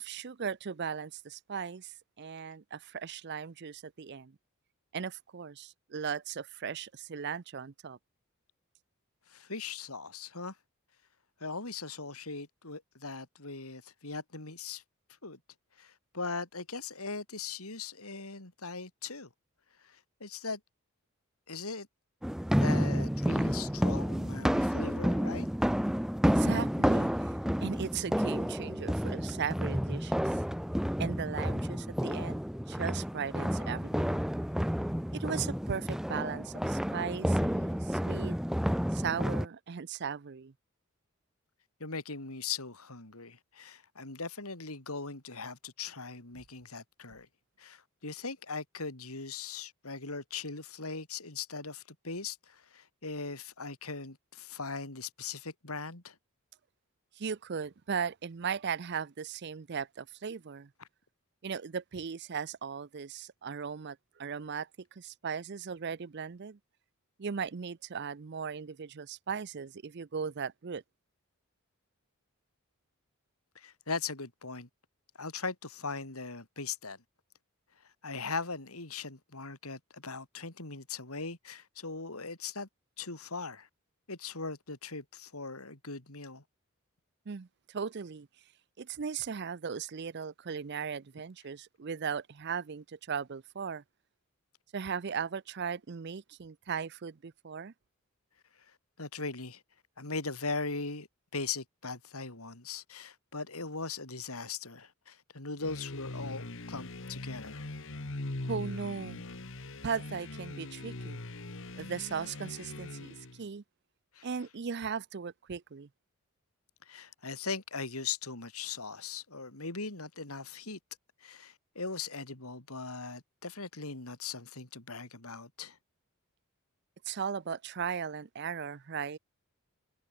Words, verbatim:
sugar to balance the spice, and a fresh lime juice at the end. And of course, lots of fresh cilantro on top. Fish sauce, huh? I always associate wi- that with Vietnamese food, but I guess it is used in Thai too. It's that, is it that really strong umami flavor, right? Exactly. And it's a game changer for savory dishes. And the lime juice at the end just brightens everything. It was a perfect balance of spicy, sweet, sour, and savory. You're making me so hungry. I'm definitely going to have to try making that curry. Do you think I could use regular chili flakes instead of the paste if I can find the specific brand? You could, but it might not have the same depth of flavor. You know, the paste has all these aroma, aromatic spices already blended. You might need to add more individual spices if you go that route. That's a good point. I'll try to find the paste then. I have an Asian market about twenty minutes away, so it's not too far. It's worth the trip for a good meal. Hmm, totally. It's nice to have those little culinary adventures without having to travel far. So, have you ever tried making Thai food before? Not really. I made a very basic pad thai once, but it was a disaster. The noodles were all clumped together. Oh no, pad thai can be tricky. The sauce consistency is key, and you have to work quickly. I think I used too much sauce, or maybe not enough heat. It was edible, but definitely not something to brag about. It's all about trial and error, right?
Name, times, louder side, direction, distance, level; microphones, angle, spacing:
voice 1, 0.0-4.3 4.9-8.0 26.2-27.3 27.6-30.4 31.0-32.4 32.7-34.3 35.1-38.3 38.9-40.5 57.2-60.7 61.4-64.7 65.0-66.6 67.2-70.8 87.3-88.3 88.8-93.8 94.7-97.7 108.4-109.2 109.8-111.2 111.7-113.6 114.2-115.9 127.1-129.2, right 6 dB, 50° right, 0.5 m, -37 dB
voice 2, 9.3-10.6 11.4-14.8 15.2-15.4 15.8-19.3 19.8-20.6 21.5-21.9 22.5-25.5 41.8-47.3 47.6-56.2 60.8-60.9 73.6-74.7 75.2-77.0 78.0-82.7 83.0-83.7 84.1-86.4 99.0-99.6 100.0-101.1 101.3-107.7 114.1-114.3 116.9-120.8 121.2-125.8, left 4 dB, 85° left, 4.1 m, -39 dB
sound 1, 22.2-39.5, equal, ahead, 0.9 m, -30 dB
sound 2, 105.6-113.4, left 2 dB, 60° left, 1.6 m, -41 dB
head